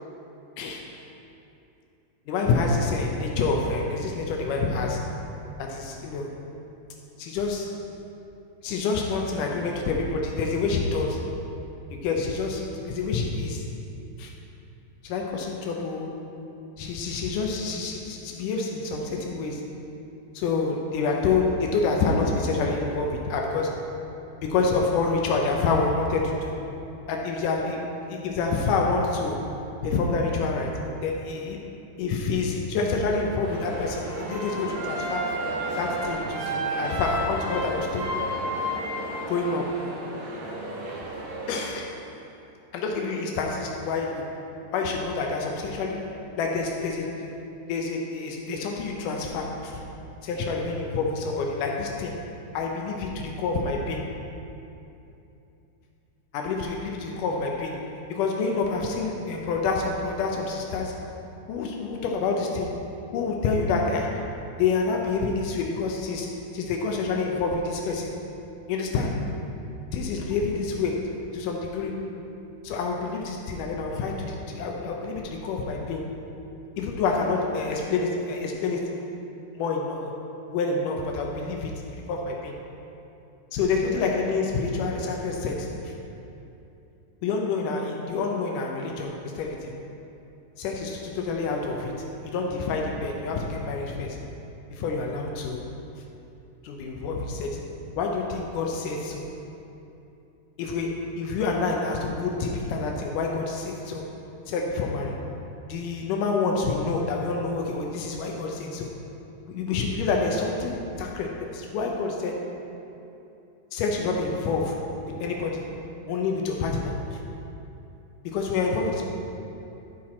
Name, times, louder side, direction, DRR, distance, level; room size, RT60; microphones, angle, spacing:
voice 1, 0.6-0.9 2.3-5.2 5.6-6.3 7.2-7.9 8.6-11.4 11.9-13.7 14.2-14.3 15.0-16.4 16.8-19.8 20.3-24.0 24.4-26.6 27.1-29.4 29.8-31.6 32.0-35.4 35.8-38.1 39.3-39.9 41.5-42.0 42.7-47.4 47.7-49.8 50.2-52.3 52.5-54.2 56.3-61.1 61.5-62.9 63.1-64.3 64.6-68.2 68.7-69.2 69.9-72.1 72.6-76.2 76.8-78.9 79.5-80.2 80.5-82.5 83.5-85.9 87.2-89.8 90.6-94.2 94.7-95.6 96.6-99.3 100.6-104.1 104.5-105.3 105.7-108.9 109.5-112.4 113.7-117.2 118.3-119.0, left 4 dB, 85° left, 1 dB, 1.8 m, -28 dB
sound 1, 33.4-41.7, right 1 dB, 60° right, 2.0 m, -32 dB
11.0 x 6.0 x 4.2 m, 2.8 s
omnidirectional pair, 4.6 m